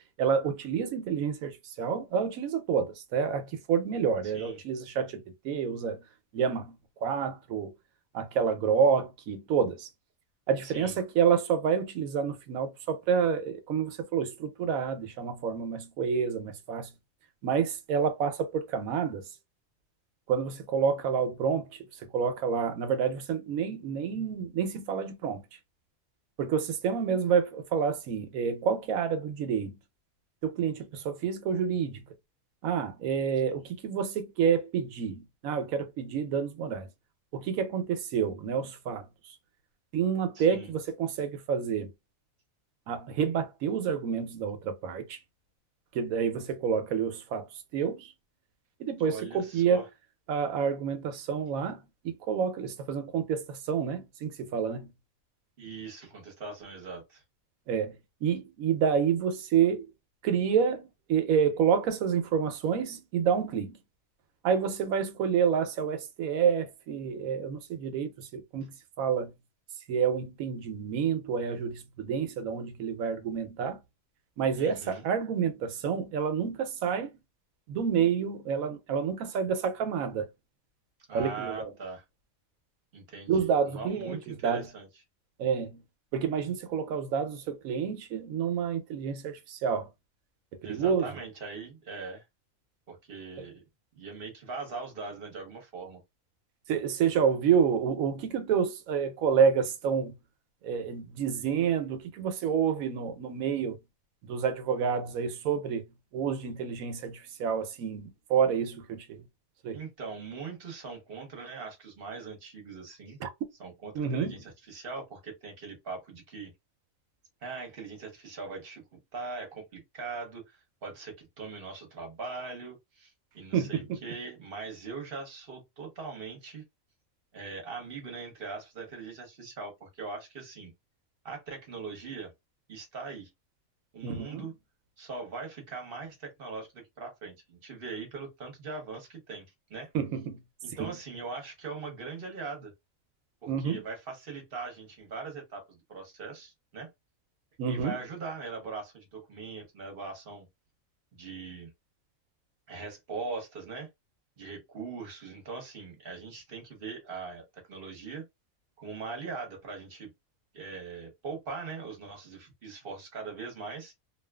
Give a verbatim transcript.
ela utiliza a inteligência artificial, ela utiliza todas, tá? A que for melhor. Sim. Ela utiliza ChatGPT, usa Llama quatro, aquela Grok, todas. A diferença Sim. é que ela só vai utilizar no final só para, como você falou, estruturar, deixar uma forma mais coesa, mais fácil. Mas ela passa por camadas. Quando você coloca lá o prompt, você coloca lá... Na verdade, você nem, nem, nem se fala de prompt. Porque o sistema mesmo vai falar assim, é, qual que é a área do direito? Teu cliente é pessoa física ou jurídica? Ah, é, o que, que você quer pedir? Ah, eu quero pedir danos morais. O que, que aconteceu, né, os fatos? Tem um até Sim. que você consegue fazer, a, rebater os argumentos da outra parte, que daí você coloca ali os fatos teus, e depois Olha você copia a, a argumentação lá e coloca, você está fazendo contestação, né? Assim que se fala, né? Isso, contestação, exato. É, e, e daí você cria, é, é, coloca essas informações e dá um clique. Aí você vai escolher lá se é o S T F, é, eu não sei direito se, como que se fala, se é o entendimento ou é a jurisprudência, da onde que ele vai argumentar, mas uhum. essa argumentação, ela nunca sai do meio, ela, ela nunca sai dessa camada. Olha ah, que legal. Tá. Entendi. E os dados do cliente. Muito interessante. É, porque imagina você colocar os dados do seu cliente numa inteligência artificial. É perigoso. Exatamente, aí é, porque ia meio que vazar os dados, né, de alguma forma. Você já ouviu o, o que que os teus é, colegas estão é, dizendo, o que que você ouve no, no meio dos advogados aí sobre o uso de inteligência artificial, assim, fora isso que eu te... Então, muitos são contra, né? Acho que os mais antigos, assim, são contra a uhum. inteligência artificial, porque tem aquele papo de que ah, a inteligência artificial vai dificultar, é complicado, pode ser que tome o nosso trabalho e não sei o quê, mas eu já sou totalmente é, amigo, né, entre aspas, da inteligência artificial, porque eu acho que, assim, a tecnologia está aí. O uhum. mundo só vai ficar mais tecnológico daqui para frente. A gente vê aí pelo tanto de avanço que tem, né? Então, assim, eu acho que é uma grande aliada, porque uhum. vai facilitar a gente em várias etapas do processo, né? Uhum. E vai ajudar na elaboração de documentos, na elaboração de respostas, né? De recursos. Então, assim, a gente tem que ver a tecnologia como uma aliada para a gente é, poupar, né, os nossos esforços cada vez mais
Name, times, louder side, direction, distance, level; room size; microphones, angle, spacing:
voice 1, 0.2-6.0 6.3-6.7 7.0-7.7 8.1-9.9 10.5-16.9 17.4-19.2 20.3-25.4 26.4-29.8 30.4-32.0 32.6-36.9 37.3-39.0 39.9-41.9 42.9-45.2 45.9-47.5 47.7-48.1 48.8-49.8 50.3-51.8 52.0-54.9 57.7-59.9 60.2-63.8 64.4-69.3 69.9-73.8 74.4-77.1 77.7-80.3 81.1-81.6 83.3-84.6 85.4-85.8 86.1-89.9 90.7-91.1 96.7-100.1 100.6-103.8 104.2-105.8 106.1-109.2 109.6-109.8 113.2-113.3 113.9-114.4 123.5-124.0 134.0-134.4 139.9-140.4 140.8-140.9 143.5-143.8 147.6-148.0, right 7 dB, 85° right, 1.1 m, -28 dB
voice 2, 4.2-4.6 10.6-11.0 33.6-33.7 40.3-40.7 49.0-49.9 55.6-57.2 74.6-75.1 81.1-82.0 82.9-84.9 90.6-92.2 92.9-93.6 93.9-96.0 109.7-113.2 113.6-116.5 117.4-126.6 127.3-130.7 131.2-132.3 132.7-133.3 133.9-134.5 135.0-139.9 140.6-142.7 143.4-146.9 147.7-150.5 151.1-151.7 152.7-153.9 154.4-157.4 157.7-158.2 158.8-160.1 160.5-163.9, right 4 dB, 50° right, 1.0 m, -41 dB
2.7 x 2.4 x 2.2 m
omnidirectional pair, 1.4 m